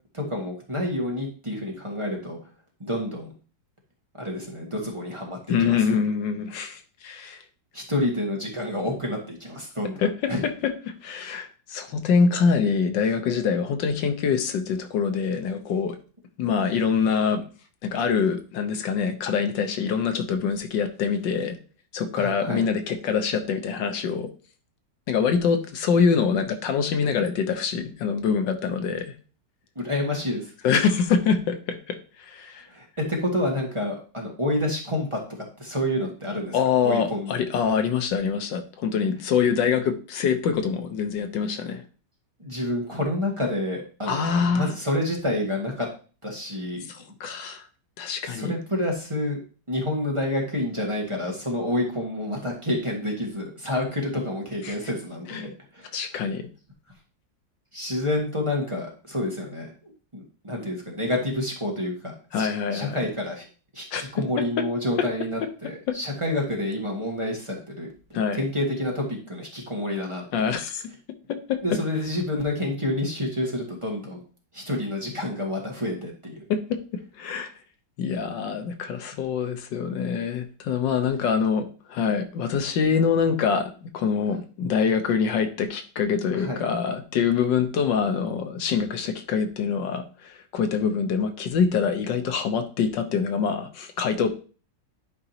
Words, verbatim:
とかもないようにっていうふうに考えるとどんどんあれですね、ドツボにはまっていきます。一人での時間が多くなっていきます、どんどん。その点かなり大学時代は本当に研究室っていうところでなんかこうまあいろんななんかあるなんですかね、課題に対していろんなちょっと分析やってみて、そこからみんなで結果出し合ってみたいな話をなんか割とそういうのをなんか楽しみながらやっていた節あの部分があったので羨ましいです。えってことはなんかあの追い出しコンパとかってそういうのってあるんですか？追い込む。ああ、あり、あーありましたありました。本当にそういう大学生っぽいことも全然やってましたね。自分コロナ禍であのまずあそれ自体がなかったあ、し、そうか。確かそれに。プラス日本の大学院じゃないからその追い込みもまた経験できず、サークルとかも経験せずなんでね、確かに。自然となんかそうですよね、なんていうんですか、ネガティブ思考というか、はいはい社はい。会から引きこもりの状態になって、社会学で今問題視されてるは典い。型的なトピックの引きこもりだなって。あ、で、それで自分の研究に集中するとどんどん一人の時間がまた増えてっていう。いやー、だからそうですよね。ただまあなんかあの、はい、私のなんかこの大学に入ったきっかけというはい。かっていう部分と、まああの進学したきっかけっていうのはこういった部分で、まあ、気づいたら意外とハマっていたっていうのがまあ回答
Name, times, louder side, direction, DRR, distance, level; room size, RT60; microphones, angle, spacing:
voice 1, 0.1-2.4 2.8-3.3 4.2-6.0 7.7-10.4 22.2-22.6 29.7-30.5 32.7-35.2 35.6-36.5 36.8-37.3 42.4-45.9 46.2-46.9 48.3-49.4 49.7-56.2 57.7-63.4 63.7-67.9 68.3-70.2 71.6-74.2 74.5-76.4 86.3-86.7, left 1 dB, 20° right, -1 dB, 1.5 m, -29 dB
voice 2, 5.5-7.4 10.0-10.5 11.0-16.0 16.4-17.4 17.8-21.6 21.9-24.3 25.1-29.1 30.6-32.7 36.5-41.8 44.1-44.7 46.9-47.6 48.0-48.5 54.6-54.8 55.3-55.5 55.9-56.5 62.3-63.0 63.9-64.1 64.6-64.7 65.9-66.0 68.1-68.4 70.3-70.8 71.5-71.6 76.5-76.8 77.2-77.5 78.0-94.3, left 6 dB, 85° left, 7 dB, 1.6 m, -25 dB
11.0 x 4.9 x 2.9 m, 0.37 s
omnidirectional pair, 1.9 m